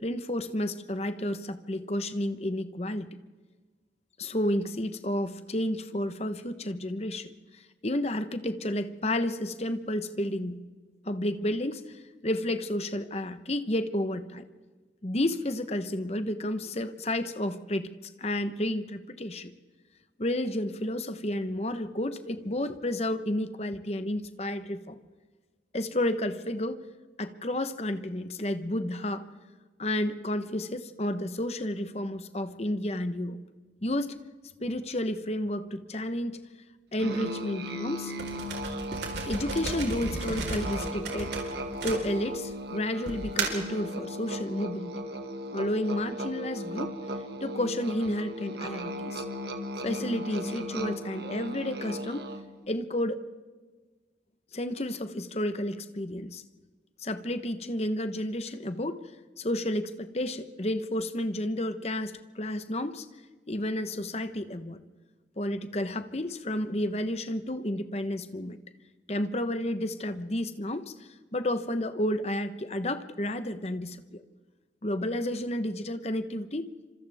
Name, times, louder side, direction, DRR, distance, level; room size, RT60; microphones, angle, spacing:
voice 1, 0.0-3.1 4.2-7.3 7.8-10.6 11.0-14.4 15.0-17.9 18.2-19.5 20.2-25.0 25.7-26.9 27.2-29.3 29.8-33.4 33.8-34.2 34.6-36.4 36.9-38.1 38.9-39.0 39.3-41.3 41.8-44.9 45.5-47.0 47.4-49.2 49.8-52.3 52.7-53.2 54.5-56.4 57.0-59.1 59.4-63.1 63.5-64.8 65.4-68.6 69.1-70.9 71.3-74.2 74.8-76.8, left 1 dB, 35° left, 10 dB, 1.0 m, -31 dB
Musical instrument, 37.0-52.5, equal, 70° right, 2.0 m, -37 dB
sound 1, 38.2-42.5 43.1-43.7, right 3 dB, 90° right, 4.3 m, -34 dB
28.5 x 26.0 x 3.5 m, 1.4 s
head